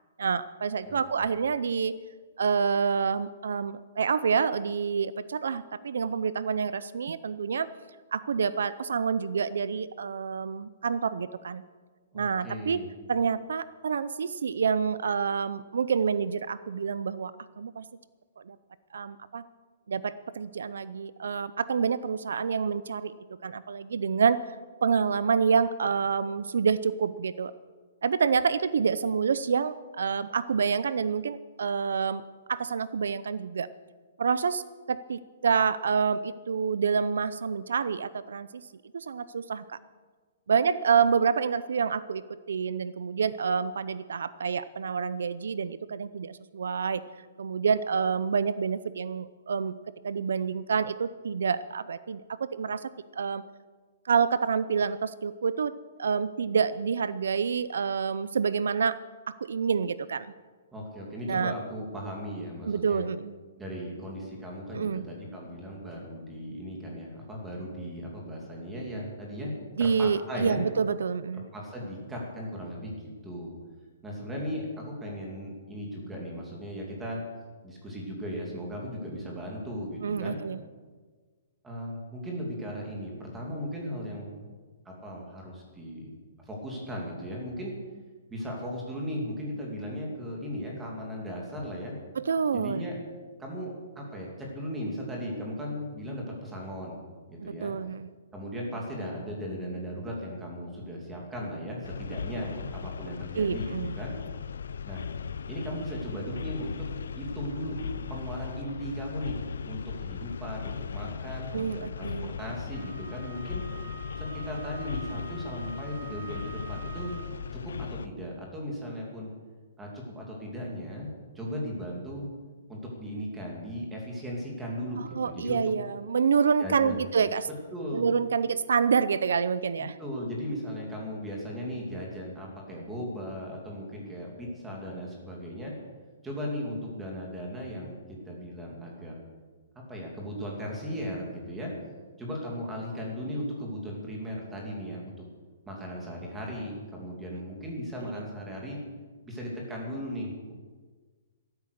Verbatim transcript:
Nah, pada saat itu aku akhirnya di, eee, mmm, lay-off ya, dipecat lah, tapi dengan pemberitahuan yang resmi tentunya aku dapat pesangon juga dari, mmm, kantor gitu kan. Nah, Oke. tapi ternyata transisi yang, mmm, mungkin manajer aku bilang bahwa, "Ah, kamu pasti cepet kok dapat, mmm, apa, dapat pekerjaan lagi, eee, akan banyak perusahaan yang mencari," gitu kan, apalagi dengan pengalaman yang, mmm, sudah cukup gitu. Tapi ternyata itu tidak semulus yang, eee, aku bayangkan dan mungkin, mmm, atasan aku bayangkan juga. Proses ketika, mmm, itu dalam masa mencari atau transisi itu sangat susah, Kak. Banyak, eee, beberapa interview yang aku ikutin dan kemudian, mmm, pada di tahap kayak penawaran gaji dan itu kadang tidak sesuai. Kemudian, mmm, banyak benefit yang, mmm, ketika dibandingkan itu tidak, apa ya, tid aku ti merasa ti eee, kalau keterampilan atau skill-ku itu, mmm, tidak dihargai, mmm, sebagaimana aku ingin gitu kan. Oke oke, ini coba Nah aku pahami ya, maksudnya betul, mhm. dari kondisi kamu kan juga tadi Mhm. kamu bilang baru di ini kan ya, apa, baru di apa bahasanya ya, yang tadi ya, Di terpaksa iya, ya, betul betul, mhm. terpaksa di-cut kan kurang lebih gitu. Nah, sebenarnya nih aku pengen ini juga nih, maksudnya ya kita diskusi juga ya, semoga aku juga bisa bantu gitu Mmm, kan. oke. Mmm, mungkin lebih ke arah ini, pertama mungkin hal yang, apa, harus difokuskan gitu ya, mungkin bisa fokus dulu nih, mungkin kita bilangnya ke ini ya, keamanan dasar lah ya. Jadinya Betul. kamu, apa ya, cek dulu nih, misal tadi kamu kan bilang dapat pesangon gitu ya, Betul, mhm. kemudian pasti dah ada dana-dana darurat yang kamu sudah siapkan lah ya, setidaknya gitu, apa pun yang Iya, terjadi gitu kan. mhm. Nah, ini kamu bisa coba dulu nih untuk hitung dulu pengeluaran inti kamu nih, untuk kehidupan, untuk makan, Mmm, untuk oke. transportasi gitu kan, mungkin sekitar tadi nih satu sampai tiga bulan ke depan, itu cukup atau tidak? Atau misalnya pun, eee, cukup atau tidaknya, coba dibantu untuk diinikan, diefisiensikan dulu gitu. Oh, Jadi iya untuk iya, menurunkan jajan gitu ya, Kak, s betul. menurunkan dikit standar gitu kali mungkin ya? Betul, jadi misalnya kamu biasanya nih jajan apa, kayak boba atau mungkin kayak pizza dan lain sebagainya, coba nih untuk dana-dana yang kita bilang agak, apa ya, kebutuhan tersier gitu ya, coba kamu alihkan dulu nih untuk kebutuhan primer tadi nih ya, untuk makanan sehari-hari, kemudian mungkin bisa makan sehari-hari bisa ditekan dulu nih.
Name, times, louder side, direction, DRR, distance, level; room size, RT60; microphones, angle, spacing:
voice 1, 0.2-2.0 2.4-7.7 8.1-11.6 12.1-12.8 13.1-17.3 17.6-17.8 18.5-18.6 18.9-19.4 19.9-23.1 23.4-24.4 24.8-27.5 28.0-32.2 32.5-33.7 34.2-34.6 34.9-38.6 38.9-39.8 40.5-42.2 42.5-47.0 47.4-49.7 50.0-53.4 54.1-59.0 59.3-60.3 61.3-61.5 62.6-63.3 64.7-65.0 69.8-71.5 80.0-80.6 92.2-92.8 97.4-98.1 103.3-104.0 111.5-112.3 125.0-127.5 127.9-130.0 148.0-148.2, right 6 dB, 80° right, 16 dB, 0.6 m, -27 dB
voice 2, 12.1-12.9 60.7-63.0 63.6-70.6 71.3-72.9 73.2-73.5 74.0-77.2 77.6-80.4 81.6-84.5 84.8-86.1 86.5-87.7 88.3-91.9 92.5-93.0 93.4-97.0 97.3-97.7 98.3-104.1 104.8-105.0 105.5-106.7 107.1-107.8 108.1-113.6 114.2-117.1 117.5-119.3 119.8-122.3 122.7-125.6 126.6-127.0 127.7-128.1 130.0-135.7 136.2-139.1 139.9-141.7 142.2-145.0 145.7-148.8 149.3-150.5, equal, 5° right, -2 dB, 2.6 m, -37 dB
sound 1, 101.8-118.1, left 6 dB, 80° left, 0.6 m, -37 dB
Wind instrument woodwind instrument, 112.7-117.4, right 3 dB, 60° right, 1.9 m, -45 dB
13.5 x 13.0 x 6.5 m, 1.4 s
hypercardioid pair, 180°, 0 cm